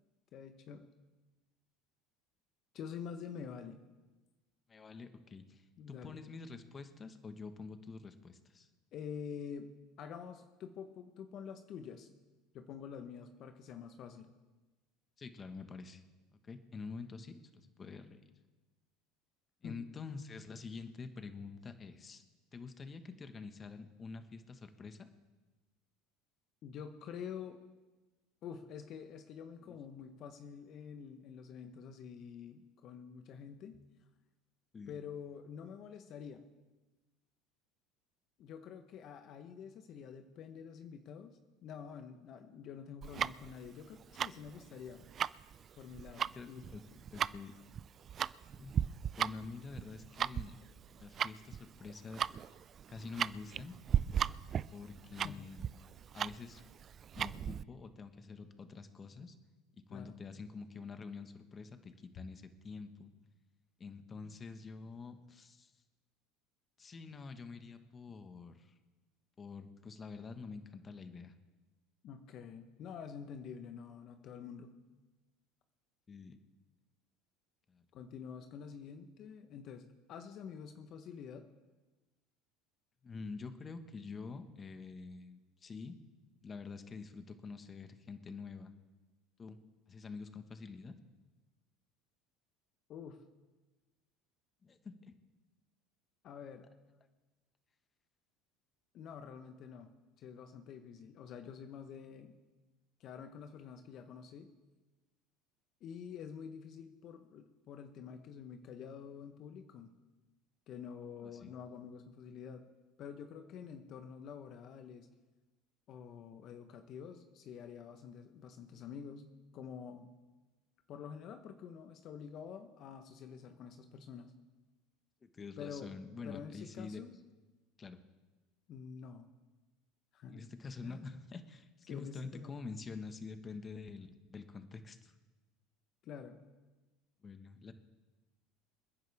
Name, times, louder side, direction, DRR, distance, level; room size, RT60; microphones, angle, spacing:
voice 1, 0.3-0.9 2.7-3.8 5.8-6.2 8.9-12.1 12.5-14.3 19.6-19.9 26.6-27.6 28.4-33.8 34.9-36.4 38.4-45.1 45.7-46.7 55.2-55.5 59.9-60.2 72.0-74.8 77.9-81.5 92.9-93.2 96.2-96.7 98.9-99.9 100.2-102.4 103.0-104.5 105.8-109.9 110.7-112.6 113.0-115.1 115.9-119.3 119.5-120.1 120.9-124.3 125.6-125.9 126.2-127.1 128.7-129.3 130.1-130.5 130.8-131.0 131.9-132.6 136.0-136.4, left 7 dB, 55° left, 7 dB, 1.1 m, -48 dB
voice 2, 4.7-8.7 15.2-16.0 16.4-18.3 19.6-22.2 22.5-25.1 29.6-29.8 34.7-34.9 46.2-46.8 47.1-47.5 48.5-48.7 49.2-50.6 50.9-52.2 52.9-53.8 54.7-55.7 56.1-56.6 57.1-59.3 59.9-63.1 63.8-65.7 66.8-68.7 69.4-71.3 76.1-76.4 77.7-77.8 83.0-85.9 86.4-88.7 89.4-89.6 89.9-90.9 94.6-95.1 111.2-111.6 125.2-127.0 127.8-128.0 130.3-135.1 137.2-137.7, left 4 dB, 30° left, 8 dB, 1.5 m, -47 dB
Tick-tock, 43.0-57.6, right 8 dB, 40° right, 0.4 m, -37 dB
27.5 x 10.0 x 3.6 m, 1.2 s
hypercardioid pair, 80°, 0 cm